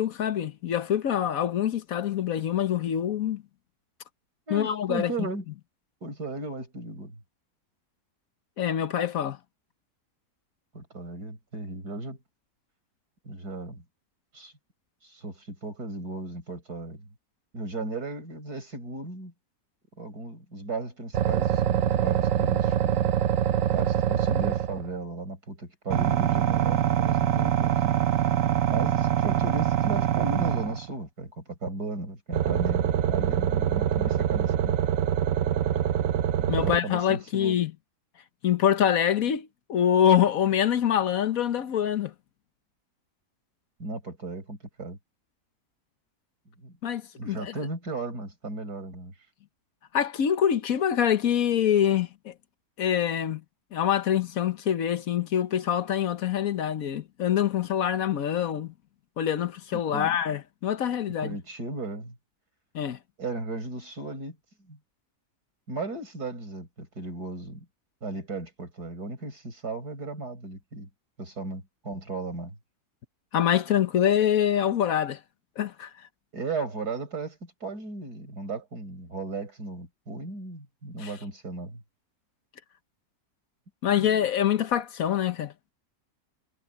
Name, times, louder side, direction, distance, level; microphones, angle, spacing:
voice 1, 0.0-3.4 4.5-5.3 8.6-9.4 36.5-37.7 38.4-42.1 46.8-47.5 49.9-52.3 52.8-53.4 53.7-58.7 59.2-61.4 62.7-63.0 73.3-75.2 75.6-75.9 81.0-81.1 83.8-85.5, left 9 dB, 65° left, 1.3 m, -25 dB
voice 2, 4.5-5.4 6.0-7.2 10.7-12.2 13.2-13.8 14.3-14.5 15.0-17.1 17.5-19.3 20.0-23.1 23.7-28.0 28.7-34.8 36.3-37.6 43.8-45.0 46.6-46.7 47.2-49.1 59.7-60.2 61.2-62.2 63.2-64.4 64.7-64.8 65.7-67.7 68.0-70.9 71.2-72.6 76.3-81.8 83.9-84.1, right 2 dB, 85° right, 6.3 m, -36 dB
sound 1, 21.1-24.9 25.9-30.9 32.3-36.8, right 10 dB, 60° right, 1.2 m, -24 dB
omnidirectional pair, 1.6 m